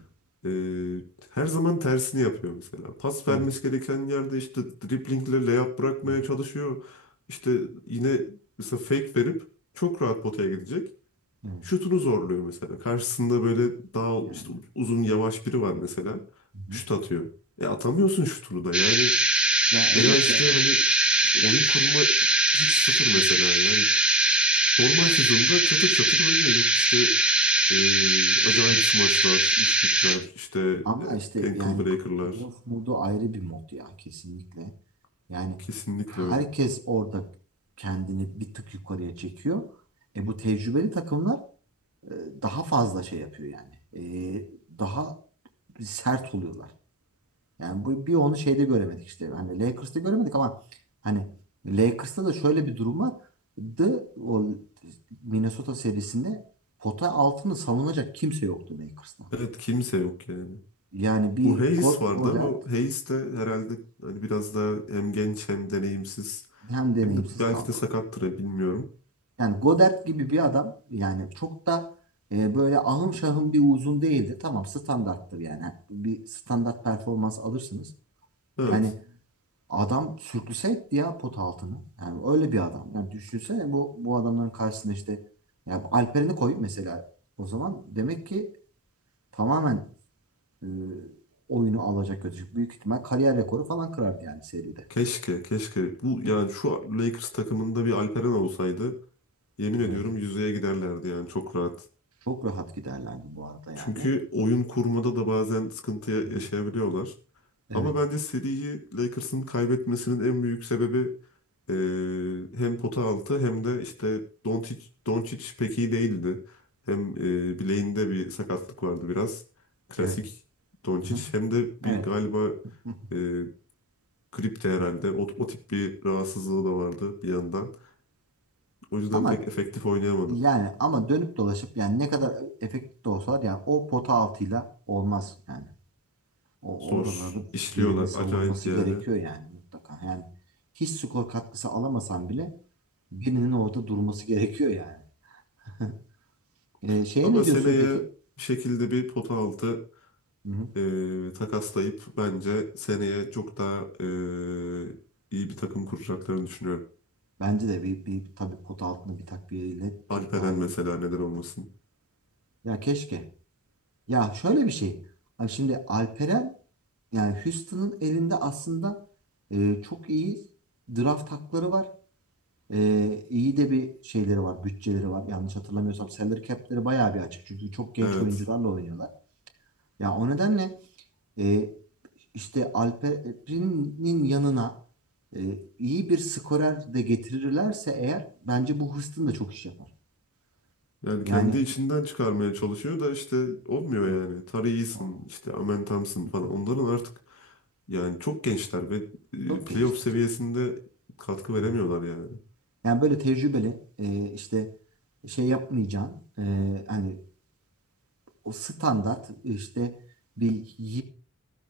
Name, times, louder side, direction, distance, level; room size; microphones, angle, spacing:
voice 1, 0.4-1.0 1.3-7.0 7.3-9.4 9.8-10.9 11.6-16.2 16.7-17.3 17.6-19.1 19.9-20.8 21.3-22.1 22.5-23.9 24.8-27.1 27.7-31.1 31.4-32.4 35.7-36.5 59.3-60.6 61.4-66.4 67.0-68.9 78.6-78.8 94.9-99.0 99.6-101.7 103.8-107.1 107.7-111.1 111.7-114.8 115.1-116.4 116.9-119.4 119.9-120.3 120.8-122.5 123.1-123.5 124.3-127.7 128.9-129.2 129.6-130.4 136.9-137.3 137.5-139.0 147.2-148.0 148.4-149.8 150.7-155.0 155.3-156.8 160.1-161.7 178.0-178.3 191.0-197.0 197.3-197.5 197.9-199.1 199.3-200.7 201.2-202.4, left 1 dB, 75° left, 2.1 m, -28 dB
sound 1, 18.7-30.2, right 1 dB, 5° right, 2.3 m, -21 dB
voice 2, 19.7-20.4 23.1-23.2 30.9-31.8 32.3-34.7 35.3-35.6 36.1-37.3 37.8-39.7 40.1-41.4 42.0-43.6 43.9-45.1 45.8-46.7 47.6-50.6 51.0-51.3 51.6-53.2 53.6-56.4 56.8-59.3 60.9-62.5 66.6-67.6 69.4-71.9 72.3-77.9 78.7-79.0 79.7-85.2 85.7-87.1 87.4-88.5 89.3-89.9 90.6-91.1 91.5-94.8 96.2-96.3 99.8-100.0 102.3-104.1 107.7-107.9 120.0-120.2 121.0-121.2 121.8-122.1 122.8-122.9 129.1-129.4 130.3-135.7 136.6-137.5 137.8-140.3 140.8-142.6 143.1-145.0 145.8-146.0 146.8-148.0 150.4-150.7 157.4-160.7 162.6-163.2 164.1-165.0 165.4-166.6 167.1-169.0 169.5-170.4 170.9-171.9 172.7-179.1 180.0-180.8 181.4-181.7 182.3-184.7 185.3-189.9 191.2-191.6 194.1-194.2 194.9-195.0 196.4-196.5 199.5-199.8 201.6-201.7 202.8-204.7 205.2-207.2 208.5-210.0 210.4-211.0, right 2 dB, 85° right, 2.4 m, -27 dB
15.5 x 14.0 x 3.7 m
head